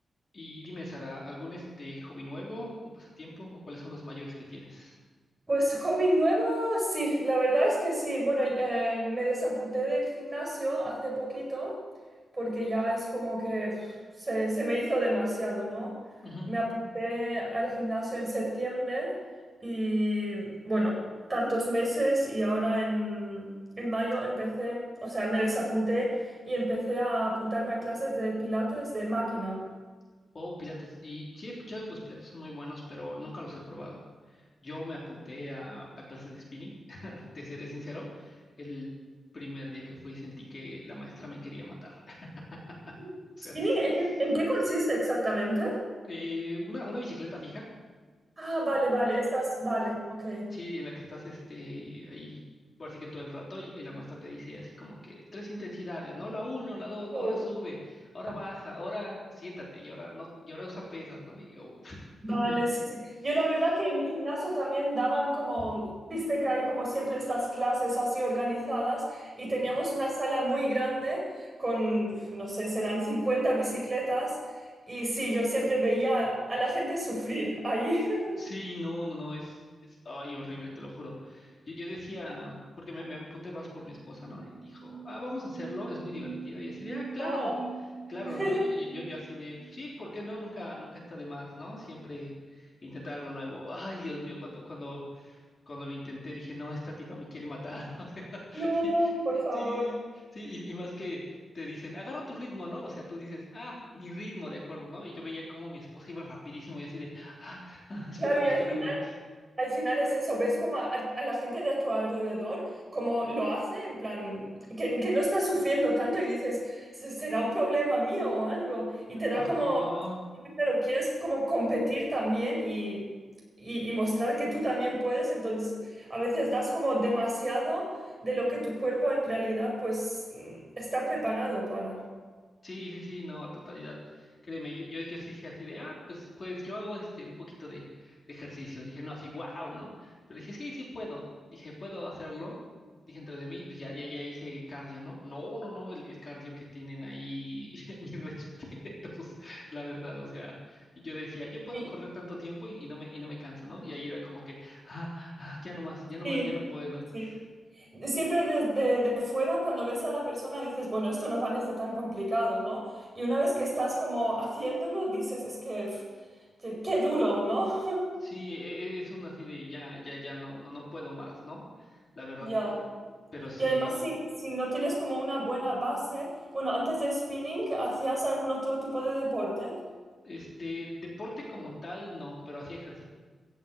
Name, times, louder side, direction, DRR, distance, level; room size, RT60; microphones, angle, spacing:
voice 1, 0.3-4.9 16.2-16.5 30.3-38.9 39.3-42.6 43.4-43.5 46.1-47.6 48.7-48.8 50.3-52.4 52.8-62.0 62.3-62.4 63.1-63.3 78.4-87.5 88.1-99.1 99.5-109.1 119.3-120.2 132.6-141.2 141.5-142.6 143.1-157.4 168.2-172.5 173.3-173.9 180.2-183.0, left 1 dB, 35° left, -4 dB, 3.3 m, -40 dB
voice 2, 5.5-11.7 12.3-15.9 16.5-16.7 16.9-19.1 19.6-21.0 21.3-23.5 23.8-29.6 43.5-45.8 48.4-50.5 57.1-57.3 62.2-62.7 63.0-74.4 74.9-78.4 87.2-87.5 88.4-88.6 98.5-99.9 108.2-109.0 109.6-119.8 120.6-123.1 123.6-127.9 128.2-132.0 151.7-151.8 156.2-156.5 157.1-157.3 157.8-162.8 163.1-166.0 166.6-168.1 172.4-172.8 173.6-179.8, right 1 dB, 20° right, -3 dB, 5.0 m, -29 dB
sound 1, 84.1-89.8, right 5 dB, 75° right, 1.7 m, -43 dB
15.5 x 7.4 x 8.8 m, 1.4 s
wide cardioid pair, 165°, 0 cm